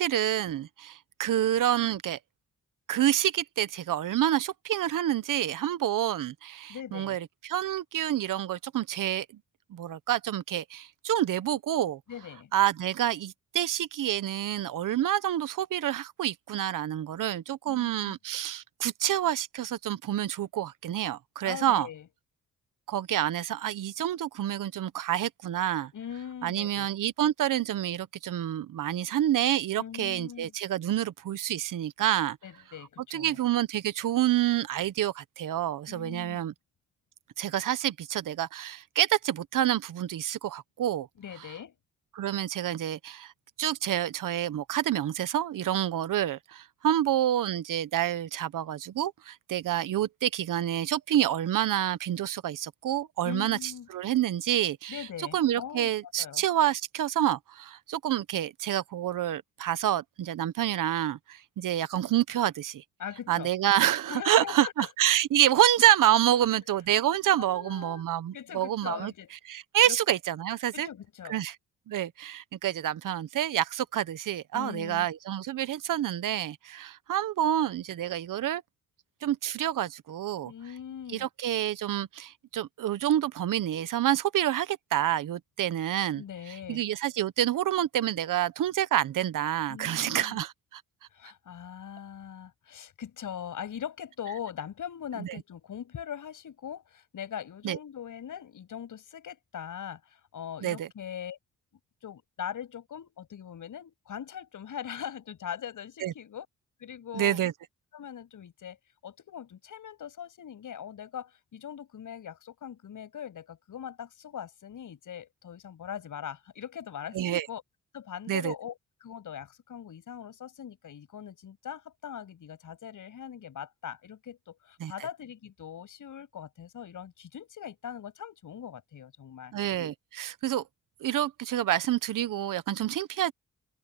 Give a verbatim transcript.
사실은 그런 게 그 시기 때 제가 얼마나 쇼핑을 하는지 한번 뭔가 네네. 이렇게 평균 이런 걸 쪼끔 재 뭐랄까 좀 이렇게 쭉 내 보고 네네. '아 내가 이때 시기에는 얼마 정도 소비를 하고 있구나.'라는 거를 음. 쪼끔 구체화시켜서 좀 보면 좋을 것 같긴 해요. 아 그래서 네. 거기 안에서 '아 이 정도 금액은 좀 과했구나.' 음 네네. 아니면 '이번 달엔 좀 이렇게 좀 많이 샀네.' 이렇게 인제 음. 제가 눈으로 볼 수 있으니까 네네. 어떻게 그쵸. 보면 되게 좋은 아이디어 같아요. 그래서 음. 왜냐하면 제가 사실 미처 내가 깨닫지 못하는 부분도 있을 것 같고 네네. 그러면 제가 인제 쭉 제 저의 뭐 카드 명세서 이런 거를 한번 인제 날 잡아 가지고 내가 요때 기간에 쇼핑이 얼마나 빈도수가 있었고 얼마나 음. 지출을 했는지 네네. 쪼끔 어 이렇게 맞아요. 수치화시켜서 쪼끔 이렇게 제가 고거를 봐서 인제 남편이랑 인제 약간 공표하듯이 아 '아 그쵸. 내가' 이게 혼자 마음 먹으면 또 내가 혼자 아 먹은 뭐 마음 그쵸, 먹은 그쵸. 마음을 이제 깰 이렇 수가 있잖아요 사실. 그쵸, 그쵸. 그래서 네. 그러니까 이제 남편한테 약속하듯이 '아 내가 음. 이 정도 소비를 했었는데 한번 이제 내가 이거를 좀 줄여 가지고 음. 이렇게 좀 좀 요 정도 범위 내에서만 소비를 하겠다 요때는.' 네. 이게 사실 요때는 호르몬 때문에 내가 통제가 안 된다. 그러니까 음. 아 그쵸. 아 이렇게 또 네. 남편분한테 좀 공표를 하시고 "내가 요 네. 정도에는 이 정도 쓰겠다." 어 네네. 이렇게 좀 나를 쪼끔 어떻게 보면은 "관찰 좀 해라." 좀 자제도 네. 시키고 그리고 네네네. 그러면은 좀 이제 어떻게 보면 좀 체면도 서시는 게 '어 내가 이 정도 금액 약속한 금액을 내가 그것만 딱 쓰고 왔으니 이제 더 이상 뭘 하지 마라.' 이렇게도 말할 수 예. 있고 또 반대로 네네네. '어 그거 너 약속한 거 이상으로 썼으니까 이거는 진짜 합당하게 네가 자제를 해야 하는 게 맞다.' 이렇게 또 네네. 받아들이기도 쉬울 것 같아서 이런 기준치가 있다는 건 참 좋은 것 같아요 정말. 예. 그래서 이렇게 제가 말씀드리고 약간 좀 창피하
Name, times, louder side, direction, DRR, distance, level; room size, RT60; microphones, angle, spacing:
voice 1, 0.0-2.2 2.9-9.3 9.7-12.0 12.5-21.9 22.9-25.9 26.4-32.4 33.1-36.5 37.4-41.1 42.1-43.3 43.6-62.8 63.3-69.1 69.5-70.9 71.3-71.6 71.9-78.6 79.2-80.5 81.1-86.2 86.7-90.8 95.2-95.4 97.6-97.8 100.6-100.9 106.0-106.1 107.1-107.5 117.1-117.5 118.3-118.5 124.8-124.9 129.5-130.6 131.0-133.3, right 12 dB, 75° right, 1.1 m, -28 dB
voice 2, 6.7-7.2 12.1-12.5 17.7-18.2 21.4-22.1 25.9-26.9 29.8-30.5 32.4-33.4 35.9-36.4 41.2-41.7 53.2-53.9 54.9-56.4 63.0-63.5 64.1-64.9 66.3-66.4 67.4-69.3 69.9-70.0 70.7-71.4 74.5-75.1 80.5-81.3 86.1-86.8 89.7-90.4 91.1-101.4 102.0-106.5 106.8-107.4 107.9-108.8 109.0-117.6 117.9-129.5, left 9 dB, 70° left, 7.7 m, -41 dB
open air
cardioid pair, 75°, 32 cm